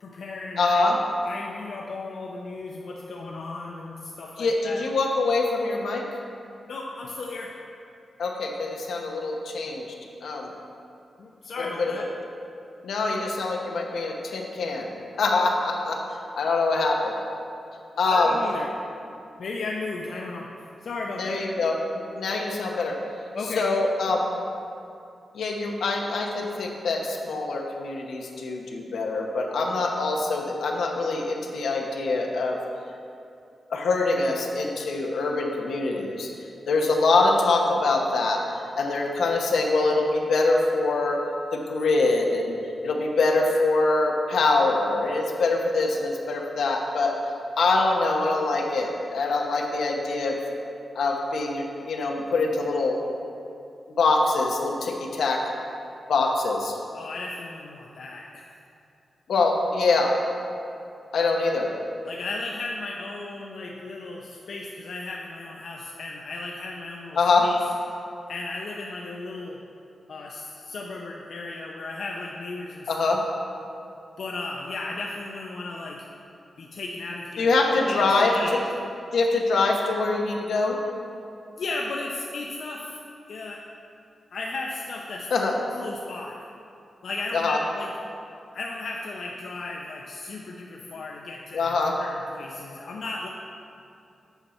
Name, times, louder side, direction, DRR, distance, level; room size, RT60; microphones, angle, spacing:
voice 1, 0.0-0.9 1.2-4.8 5.4-5.5 6.7-7.6 11.2-12.1 18.0-18.7 19.4-20.5 20.8-21.4 23.3-23.6 56.9-58.4 62.1-67.6 68.3-69.6 70.1-73.2 74.2-76.1 76.6-78.7 81.6-83.0 83.3-83.6 84.3-85.3 85.8-86.5 87.0-87.9 88.5-93.3, left 3 dB, 70° left, -1 dB, 0.5 m, -35 dB
voice 2, 0.6-0.9 4.4-6.0 8.2-9.8 10.2-10.5 11.6-11.9 12.8-14.9 15.2-16.0 16.4-17.1 18.0-18.3 21.2-23.0 23.6-24.3 25.3-32.6 33.7-36.3 36.7-38.4 38.8-41.2 41.5-42.5 42.8-47.1 47.6-50.4 50.9-53.0 54.0-55.4 56.1-56.7 59.3-60.1 61.1-61.7 67.2-67.4 72.9-73.2 77.4-78.3 79.1-80.8 85.3-85.5 87.3-87.6 91.5-91.9, left 3 dB, 90° left, 1 dB, 0.9 m, -24 dB
8.1 x 5.7 x 4.2 m, 2.6 s
wide cardioid pair, 110°, 0 cm